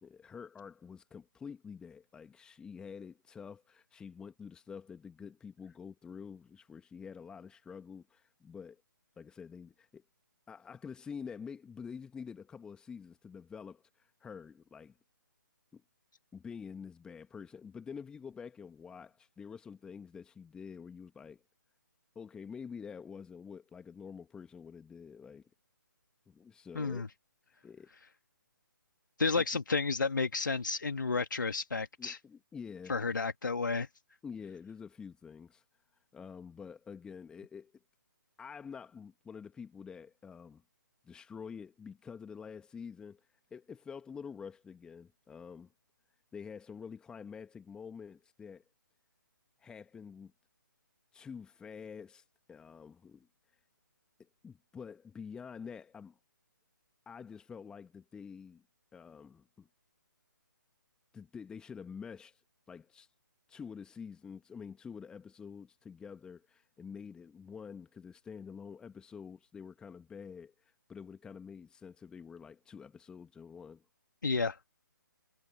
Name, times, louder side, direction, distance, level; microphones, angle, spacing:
voice 1, 0.0-8.8 9.2-10.0 10.5-14.9 15.7-15.8 16.3-21.4 22.2-25.5 26.3-27.1 27.6-27.9 29.2-29.4 32.0-33.0 34.2-35.6 36.1-37.8 38.4-40.6 41.0-43.2 43.5-45.7 46.3-48.6 49.6-50.3 51.1-53.3 54.2-56.2 57.1-58.6 58.9-59.7 61.1-62.4 62.7-63.1 63.5-73.8, left 6 dB, 5° left, 2.0 m, -47 dB
voice 2, 26.8-27.1 29.2-32.2 32.9-33.9 74.2-74.6, left 4 dB, 65° left, 1.9 m, -31 dB
figure-of-eight pair, 140°, 11 cm